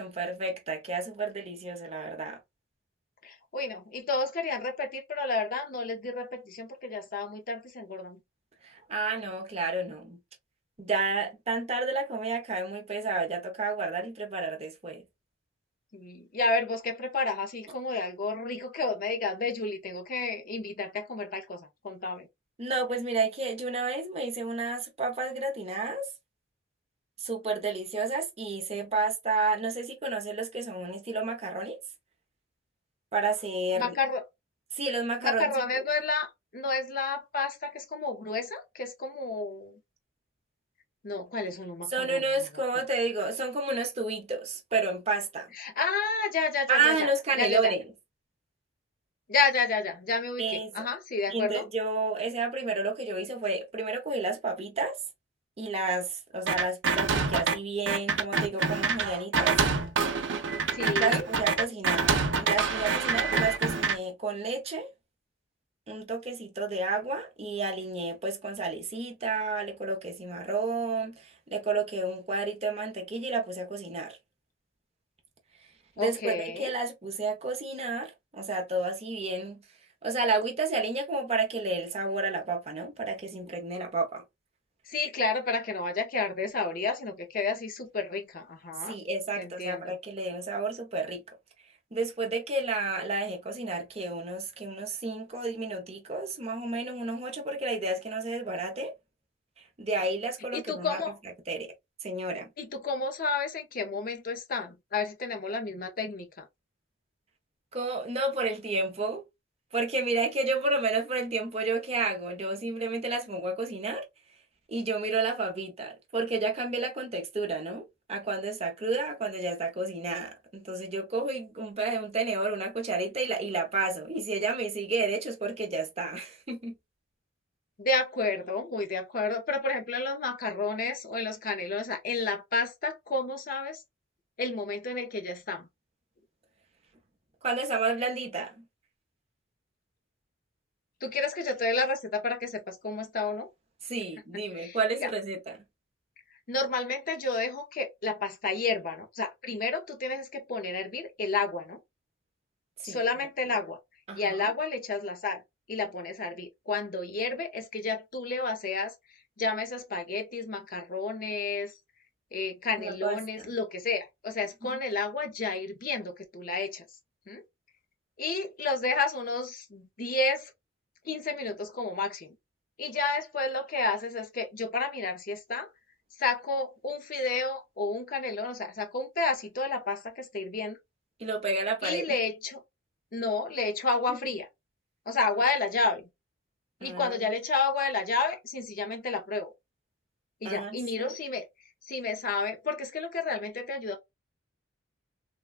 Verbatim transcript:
Perfecta, queda súper delicioso, la verdad. Uy, no. Y todos querían repetir, pero la verdad no les di repetición porque ya estaba muy tarde y se engordan. Ah, no, claro, no. Ya tan tarde la comida cae muy pesada, ya tocaba guardar y preparar después. Y, y a ver, vos qué preparás así como de algo rico que vos me digas, ve, Julie, tengo que invitarte a comer tal cosa. Contame. No, pues mira que yo una vez me hice unas papas gratinadas, súper deliciosas, y hice pasta, no sé si conoces los que son un estilo macarrones, para hacer, Macarro- sí, los macarroncitos. Macarrones no es la, no es la pasta que es como gruesa, que es como... No, ¿cuáles son los Son macarrones? No unos, me ¿cómo acuerdo. te digo? Son como unos tubitos, pero en pasta. Ah, ya, ya, ya, ya, Ah, ya, los ya, ya, ya, canelones. ya, ya, ya, ya, ya me ubiqué. Eso. Ajá, sí, de Y entonces acuerdo. yo, ese era primero lo que yo hice fue, primero cogí las papitas y las, o sea, las, las piqué así bien, como te digo, como julianitas, y las Sí, puse a cocinar. Y las puse a cocinar y las cociné con leche, un toquecito de agua y aliñé pues con salecita, le coloqué cimarrón, le coloqué un cuadrito de mantequilla y la puse a cocinar. ok. Después de que las puse a cocinar, o sea, todo así bien, o sea, la agüita se aliña como para que le dé el sabor a la papa, ¿no? Para que se impregne la papa. Sí, claro, para que no vaya a quedar desabrida, sino que quede así súper rica. Ajá, Sí, te exacto, o sea, para entiendo. que le dé un sabor súper rico. Después de que la, la dejé cocinar, que unos, que unos cinco o diez minuticos, más o menos, unos ocho porque la idea es que no se desbarate. De ahí las ¿Y coloqué en tú una cómo, refractaria. Señora, y tú cómo sabes en qué momento están? A ver si tenemos la misma técnica. ¿cómo? No por el tiempo, porque mira que yo por lo menos por el tiempo, ¿yo qué hago? Yo simplemente las pongo a cocinar y yo miro la papita, porque ya cambia la contextura, ¿no? A cuando está cruda, a cuando ya está cocinada. Entonces yo cojo y un, pe- un tenedor, una cucharita y la, y la paso. Y si ella me sigue derecho es porque ya está. De acuerdo, muy de acuerdo. Pero por ejemplo en los macarrones o en los canelones, o sea, en la pasta, ¿cómo sabes el momento en el que ya están? Cuando está más blandita. ¿Tú quieres que yo te dé la receta para que sepas cómo está o no? Sí, dime, ¿cuál es su Mira, receta? normalmente yo dejo que la pasta hierva, ¿no? O sea, primero tú tienes que poner a hervir el agua, ¿no? Sí, Solamente el correcto. agua. Y al Ajá. agua le echas la sal y la pones a hervir. Cuando hierve es que ya tú le vacías, llames espaguetis, macarrones, eh, La canelones, pasta. lo que sea. O sea, es con el agua ya hirviendo que tú la echas. ¿M? Y los dejas unos diez, quince minutos como máximo. Y ya después lo que haces es que yo para mirar si está, saco un fideo o un canelón, o sea, saco un pedacito de la pasta que esté hirviendo Y lo pega a la y pared. le echo, no, le echo agua fría, o sea, agua de la llave. Y cuando ya Ah, le he echado agua de la llave, sencillamente la pruebo y ya, ah, y miro sí. si me, si me sabe, porque es que lo que realmente te ayuda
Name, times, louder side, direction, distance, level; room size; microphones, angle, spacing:
voice 1, 0.0-2.4 8.6-10.2 10.8-15.0 22.6-26.1 27.2-31.8 33.1-34.0 34.7-35.5 41.9-45.5 46.7-47.9 50.4-50.9 51.3-55.0 55.6-59.5 60.9-64.9 65.9-74.2 76.0-79.6 80.0-84.2 88.8-91.2 91.9-98.9 99.6-101.0 101.5-101.7 102.0-102.5 107.7-109.2 109.7-114.1 114.7-126.7 137.4-138.6 143.8-145.5 152.8-153.0 154.1-154.4 162.8-163.5 164.7-164.8 181.2-182.0 184.1-184.2 186.8-187.2 190.4-191.1, right 3 dB, 35° right, 0.7 m, -31 dB
voice 2, 3.2-8.2 15.9-22.3 33.8-34.2 35.2-39.7 41.0-42.2 45.6-47.1 47.4-47.7 49.3-51.7 60.7-61.3 76.0-76.7 84.9-89.0 89.4-90.0 100.5-101.1 102.6-106.5 127.8-133.8 134.4-135.6 141.0-143.5 144.6-145.1 146.5-151.8 152.8-153.8 154.2-155.4 155.7-158.9 159.4-161.7 162.3-166.8 167.3-167.4 168.2-170.5 171.0-172.3 172.8-175.7 176.2-180.8 181.8-182.6 183.1-184.5 185.1-186.1 186.8-189.5 190.4-191.5 191.9-194.0, left 3 dB, 50° left, 0.6 m, -31 dB
sound 1, 56.5-57.5 57.9-63.9, right 4 dB, 75° right, 0.6 m, -26 dB
3.5 x 2.2 x 2.3 m
head